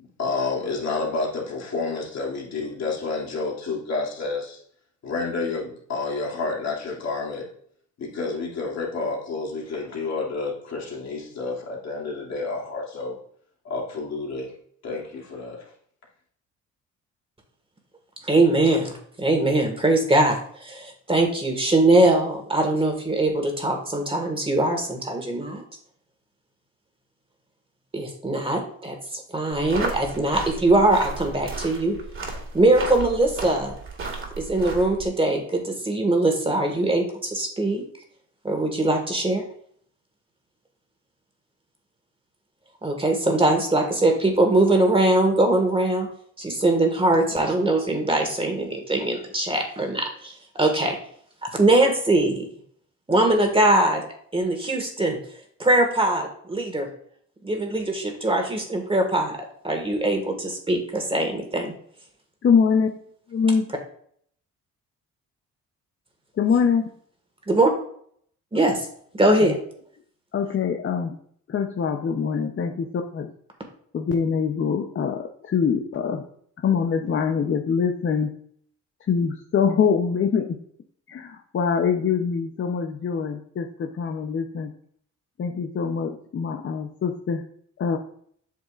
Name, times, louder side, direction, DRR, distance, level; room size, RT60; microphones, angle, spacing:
voice 1, 0.2-4.6 5.0-7.5 8.0-13.1 13.6-14.5 14.8-15.7, left 3 dB, 65° left, -3 dB, 2.5 m, -29 dB
voice 2, 18.2-25.6 27.9-32.0 32.5-33.7 34.4-37.8 38.4-39.4 42.8-46.1 46.4-50.3 50.6-51.0 51.4-52.5 53.1-54.0 54.3-55.2 55.6-56.9 57.4-59.4 59.6-61.7 67.5-67.7 68.5-68.8 69.1-69.5, right 2 dB, 20° right, 3 dB, 1.7 m, -21 dB
sound 1, 29.5-35.1, right 3 dB, 45° right, 2.1 m, -34 dB
voice 3, 62.4-62.9 63.3-63.7 66.4-66.9 69.4-69.6 70.3-71.2 71.5-73.3 73.9-76.3 76.6-78.3 79.1-80.6 81.1-84.7 85.4-87.4 87.8-88.0, left 6 dB, 40° left, 4 dB, 0.8 m, -24 dB
8.3 x 6.4 x 2.5 m, 0.62 s
cardioid pair, 90°, 30 cm